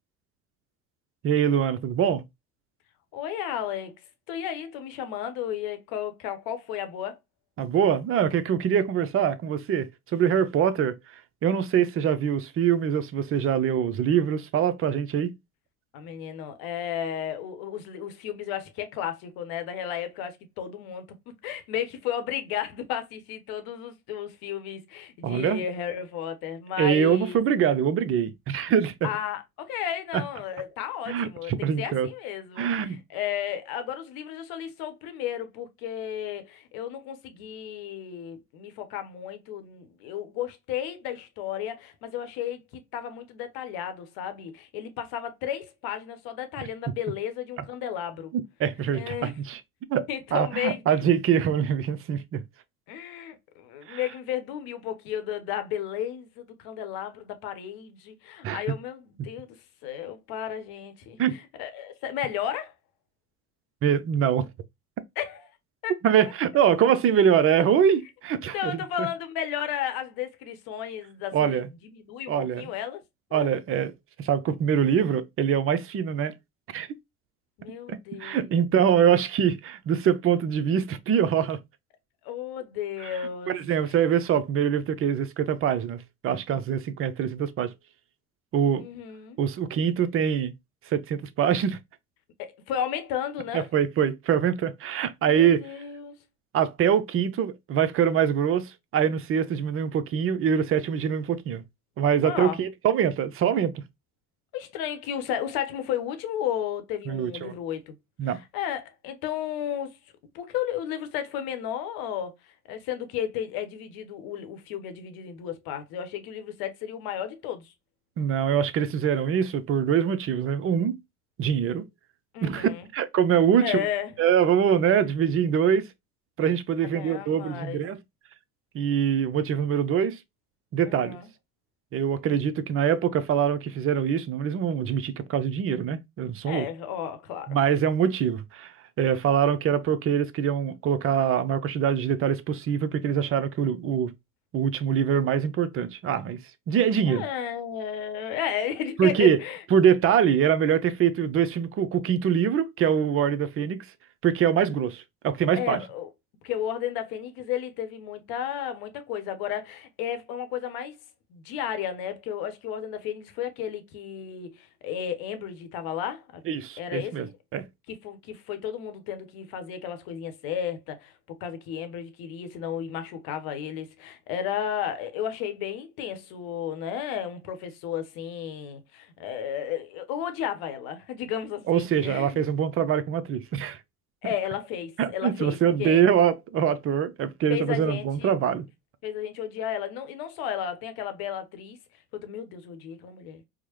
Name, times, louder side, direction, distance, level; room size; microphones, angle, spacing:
voice 1, 1.2-2.2 7.6-11.0 11.4-15.3 25.2-25.6 26.8-29.1 30.1-30.2 31.1-32.1 32.6-33.0 48.3-49.6 49.9-52.4 53.9-54.0 58.4-58.6 61.2-61.3 63.8-64.5 66.0-68.7 69.0-69.1 71.3-71.7 72.3-72.7 73.3-73.9 74.2-76.3 76.7-76.9 77.9-81.6 83.0-83.1 83.5-87.7 88.5-88.8 89.4-90.5 90.9-91.8 93.5-95.6 96.5-101.6 102.0-103.8 107.1-107.5 108.2-108.4 118.2-121.0 121.4-121.8 122.4-123.8 124.2-125.9 126.4-128.0 128.7-130.2 130.7-131.2 131.9-136.7 137.5-138.7 139.0-144.1 144.5-146.4 146.7-147.2 149.0-149.4 149.7-153.8 154.2-155.8 166.5-167.3 167.5-167.6 181.7-183.8 185.0-188.6, right 8 dB, 30° right, 0.5 m, -24 dB
voice 2, 3.1-4.0 4.3-7.2 15.9-21.2 21.4-27.4 29.0-42.6 42.9-48.3 48.9-49.3 50.1-51.0 52.9-59.6 59.8-62.7 65.2-65.5 65.8-65.9 68.5-73.0 73.3-73.5 77.6-78.5 82.2-83.9 88.8-89.4 92.4-93.7 95.2-96.1 102.2-102.6 104.5-107.9 108.2-110.0 110.3-117.7 122.3-122.9 123.6-124.1 126.8-127.8 130.8-131.3 136.4-137.6 147.0-149.6 155.6-156.1 156.4-161.0 161.3-166.4 166.8-167.3 167.9-182.4 184.2-186.0 187.5-188.3 189.0-191.8 192.1-193.4, left 9 dB, 55° left, 0.9 m, -33 dB
4.6 x 2.1 x 2.9 m
figure-of-eight pair, 65°, 44 cm